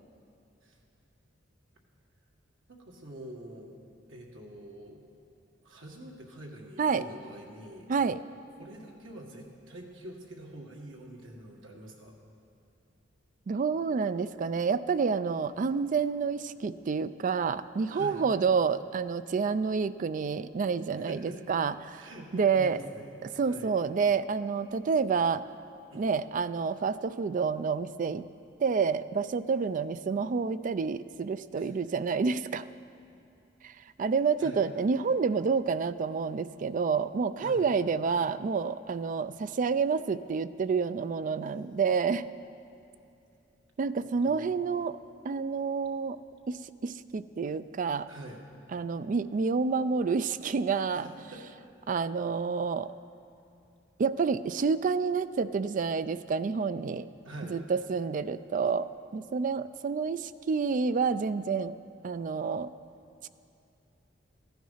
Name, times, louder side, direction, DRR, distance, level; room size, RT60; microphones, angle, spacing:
voice 1, 2.7-3.8 4.1-5.0 5.6-7.9 8.6-12.2 17.9-18.2 21.0-21.4 21.9-23.7 25.9-26.1 31.5-31.7 34.4-34.7 37.4-37.7 44.0-44.6 48.1-48.4 50.9-51.4 57.2-57.6, right 1 dB, 85° right, 0 dB, 1.8 m, -46 dB
voice 2, 7.9-8.2 13.5-22.0 22.3-22.8 23.4-25.4 25.9-28.2 28.6-32.7 33.6-33.7 34.0-42.2 43.8-45.0 45.2-46.2 46.5-48.1 48.7-51.1 51.9-52.9 54.0-57.1 57.5-61.8 62.0-62.7 63.2-63.3, right 5 dB, 45° right, 14 dB, 0.4 m, -29 dB
14.5 x 10.5 x 5.6 m, 2.7 s
head